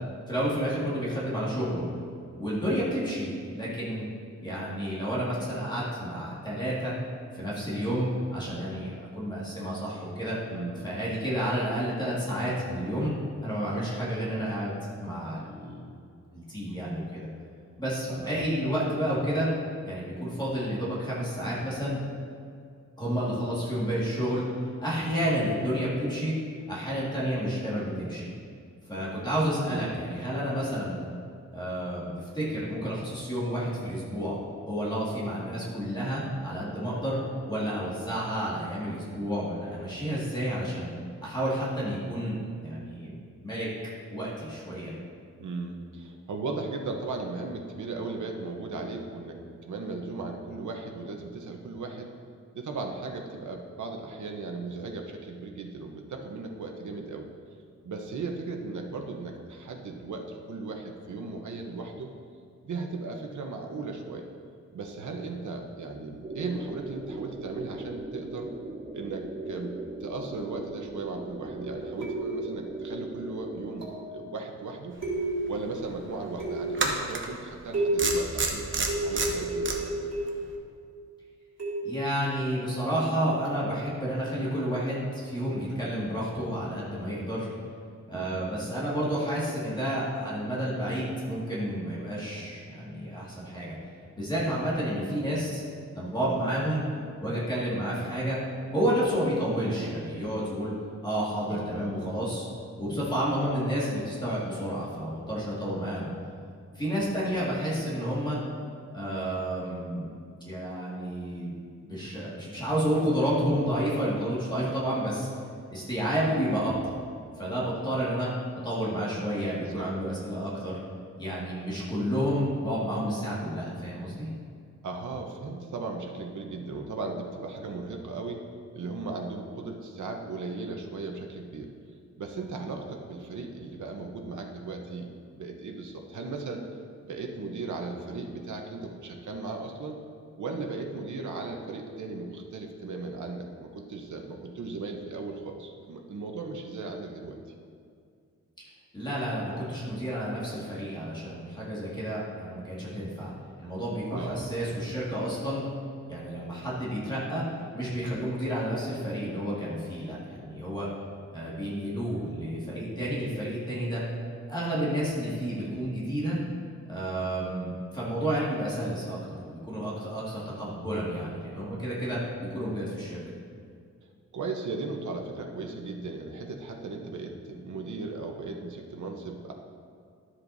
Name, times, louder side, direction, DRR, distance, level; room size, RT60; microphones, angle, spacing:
voice 1, 0.3-1.8 2.4-4.0 4.4-6.9 7.3-10.4 10.8-13.1 13.4-14.7 15.0-15.9 16.3-17.3 17.8-19.5 19.9-22.0 23.0-24.4 24.8-26.3 26.7-28.3 28.9-31.0 31.5-34.4 34.7-37.2 37.5-40.9 41.2-42.3 42.6-43.1 43.4-44.9 81.8-87.5 88.1-93.8 94.1-95.6 95.9-96.8 97.2-98.4 98.7-100.7 101.0-102.5 102.8-106.1 106.7-108.4 108.9-110.1 110.4-111.6 111.8-115.3 115.7-116.9 117.4-118.3 118.6-120.8 121.2-124.3 148.9-153.3 153.6-155.6 156.1-157.4 157.7-160.9 161.3-164.0 164.5-166.4 166.9-173.2, equal, 15° left, -8 dB, 2.0 m, -30 dB
voice 2, 10.5-10.9 18.1-18.5 29.7-30.0 45.4-52.1 52.5-57.3 57.8-62.1 62.6-64.3 64.7-68.5 68.9-69.7 70.0-75.0 75.5-80.0 88.1-88.5 101.5-102.2 107.2-107.5 119.6-119.9 124.8-128.5 128.7-131.7 132.2-136.7 137.0-140.0 140.4-147.4 154.1-154.5 162.1-162.5 174.3-179.5, right 3 dB, 85° right, 2 dB, 0.9 m, -37 dB
sound 1, 66.2-73.7, right 2 dB, 25° right, 0.6 m, -39 dB
sound 2, 72.0-72.6 73.8-74.2 75.0-75.6 76.4-76.9 77.7-78.2 78.9-80.5 81.6-82.0 83.4-83.7, right 1 dB, 60° right, 2.3 m, -31 dB
sound 3, 75.4-75.5 76.7-77.3 78.0-79.7, right 4 dB, 40° right, 0.9 m, -28 dB
12.5 x 7.4 x 2.7 m, 2.3 s
wide cardioid pair, 140°, 29 cm